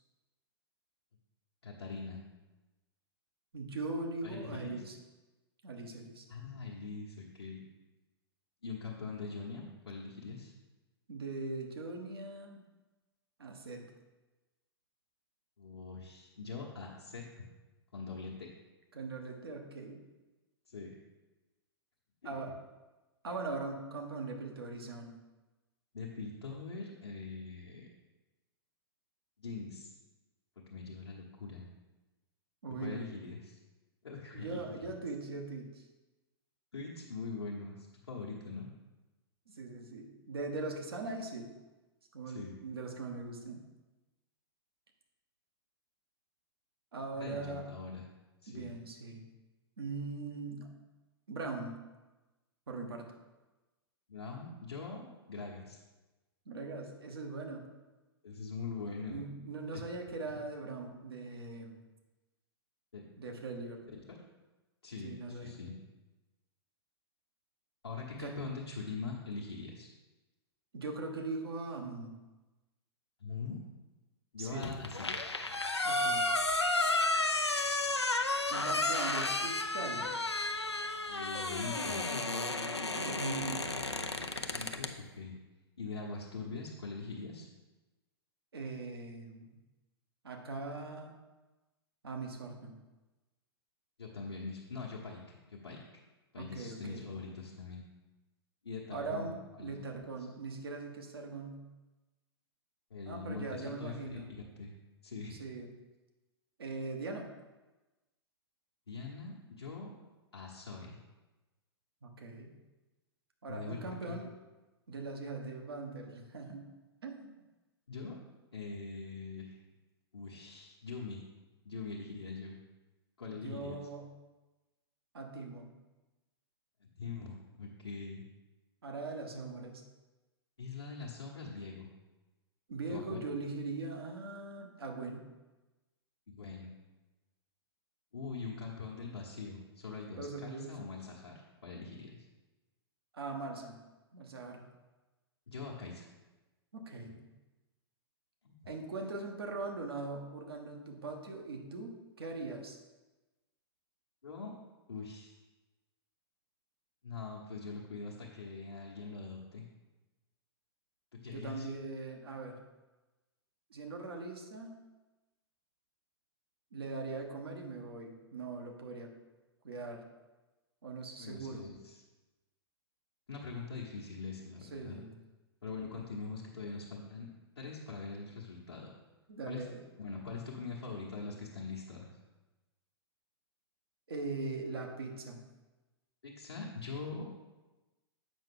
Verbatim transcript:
Catarina. Yo elijo a Ailis. Elise. Alice, Alice. Ah, Elise, ok. ¿Y un campeón de Jonia? ¿Cuál elegirías? De Jonia a Zed. Uy, yo a Seth con doble T. Con doble T, ok. Sí. Ah, ah, bueno, ahora un campeón de Piltover y Zone. De Piltover, eh... Jinx, porque me lleva la locura. ¿Tú cuál elegirías? Yo, yo Twitch, yo Twitch. Twitch, muy bueno, es tu favorito, ¿no? Sí, sí, sí. De, de los que están ahí, sí. Es como sí. De los que más me gustan. Ahora, yo, ahora sí. Bien, sí. Mm, Brown, por mi parte. Brown, yo, Gragas. Gragas, eso es bueno. Eso es muy bueno. No, no sabía que era de Brown, de... ¿De, de Freljord? Sí, sí, no sí, sí. Ahora, ¿qué campeón de Churima elegirías? Yo creo que elijo a... ¿Mumu? Yo sí. a... ¿Y de aguas turbias, cuál elegirías? Eh, acá a Miss Fortune. Yo también, mis... no, yo Pyke, yo Pyke. Pyke okay, es okay. de mis favoritos también. ¿Y de Ahora un Letargon, ni siquiera sé qué es Targon. El ah, pero ya, ya me imagino. Sí. sí. Eh, Diana. Diana, yo a Zoe. Ok. Ahora, un campeón de la ciudad de Panther. ¿Yo? Eh... Uy, Yumi. Yumi elegiría yo. ¿Cuál elegirías? Yo... a Timo. A Timo, ok. Ahora de las sombras. Isla de las sombras, Diego. Diego, yo elegiría a... a Gwen. Gwen. Uy, un campeón del vacío. Solo hay dos, Kalsa o Malzahar. ¿Cuál elegirías? Ah, Malza. Malzahar. Yo a Kai'Sa. Ok. Encuentras un perro abandonado hurgando en tu patio y tú, ¿qué harías? Yo, uy. No, pues yo lo cuido hasta que alguien lo adopte. ¿Tú qué harías? Yo también, a ver, siendo realista, le daría de comer y me voy. No lo podría cuidar. O no estoy seguro. Es una pregunta difícil esa, la sí. verdad. Pero bueno, continuemos que todavía nos faltan tres para ver el resultado. ¿Cuál es, bueno, ¿cuál es tu comida favorita de las que están listadas? Eh, la pizza. ¿Pizza? Yo...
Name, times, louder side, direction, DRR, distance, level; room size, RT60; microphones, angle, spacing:
voice 1, 1.6-2.2 4.2-4.8 6.3-7.6 8.6-10.5 15.6-17.4 17.9-18.5 20.7-20.9 22.2-22.4 25.9-27.9 29.4-29.9 30.7-31.7 32.8-33.6 34.0-34.7 36.7-38.7 42.3-42.5 47.1-48.1 48.4-48.7 54.1-55.8 58.2-59.2 59.7-59.8 62.9-63.0 64.1-64.2 64.8-65.8 67.8-69.9 73.2-73.6 74.3-75.5 81.1-82.0 84.5-85.4 85.8-87.5 94.0-95.8 96.3-97.8 98.6-99.7 102.9-104.7 105.0-105.4 108.9-109.9 110.3-111.0 113.5-114.2 117.9-118.2 118.5-119.6 120.1-121.2 121.6-122.6 123.2-123.8 126.8-128.2 130.6-131.9 132.9-133.3 136.3-136.7 138.1-142.2 145.5-146.1 147.0-147.1 148.4-148.5 154.2-154.6 154.9-155.4 157.0-159.6 161.1-161.7 171.2-172.0 173.3-175.0 175.6-178.9 179.5-179.6 180.0-182.1 186.2-187.3, left 4 dB, 70° left, -4 dB, 1.1 m, -43 dB
voice 2, 3.5-5.0 5.6-6.2 11.1-12.6 13.4-13.8 18.9-20.0 22.2-22.5 23.2-25.1 32.6-33.0 34.3-35.9 39.5-41.5 42.1-43.6 46.9-47.7 48.5-49.2 49.8-50.7 51.3-51.8 52.7-53.0 56.5-57.7 59.1-61.8 63.2-63.9 65.0-65.6 68.2-68.4 70.7-72.1 74.4-74.7 75.8-76.2 78.5-80.1 82.9-83.6 88.5-89.5 90.2-91.1 92.0-92.8 96.4-97.1 98.9-101.6 103.0-104.3 105.3-105.7 106.6-107.3 112.0-112.5 113.4-114.3 114.9-116.6 117.0-117.3 123.3-124.0 125.1-125.7 128.8-129.8 132.7-135.2 140.2-140.8 143.1-143.8 144.1-144.6 146.7-147.2 148.6-152.8 161.3-162.6 163.7-164.7 166.7-169.1 169.6-170.0 170.8-171.7 174.7-175.2 179.3-179.8 184.1-185.4, right 3 dB, 65° right, 2 dB, 1.3 m, -41 dB
sound 1, 74.6-84.9, left 2 dB, 90° left, 0.6 m, -32 dB
7.9 x 5.7 x 3.7 m, 1.1 s
figure-of-eight pair, 105°, 14 cm